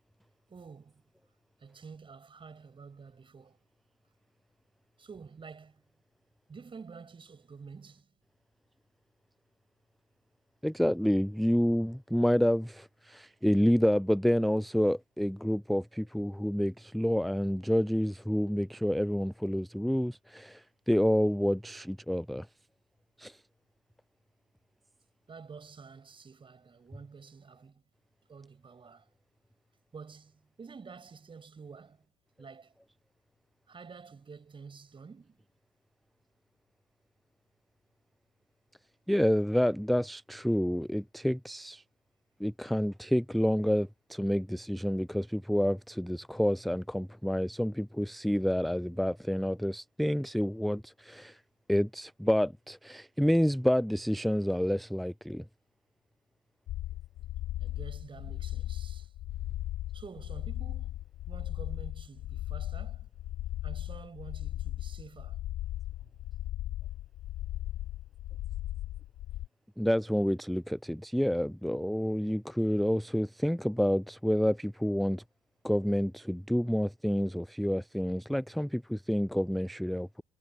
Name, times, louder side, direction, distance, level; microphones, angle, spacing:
voice 1, 0.5-1.0 1.6-3.6 5.0-5.8 6.5-8.1 25.3-27.8 28.3-29.1 29.9-32.1 32.4-32.8 33.7-35.4 57.6-59.1 59.9-61.0 61.3-63.1 63.6-65.4, right 5 dB, 35° right, 7.2 m, -49 dB
voice 2, 10.6-22.5 23.2-23.4 39.1-41.8 42.4-51.4 51.7-55.4 69.8-75.2 75.6-80.2, equal, ahead, 0.5 m, -28 dB
sound 1, 56.7-69.5, left 14 dB, 55° left, 0.8 m, -37 dB
hypercardioid pair, 55°, 16 cm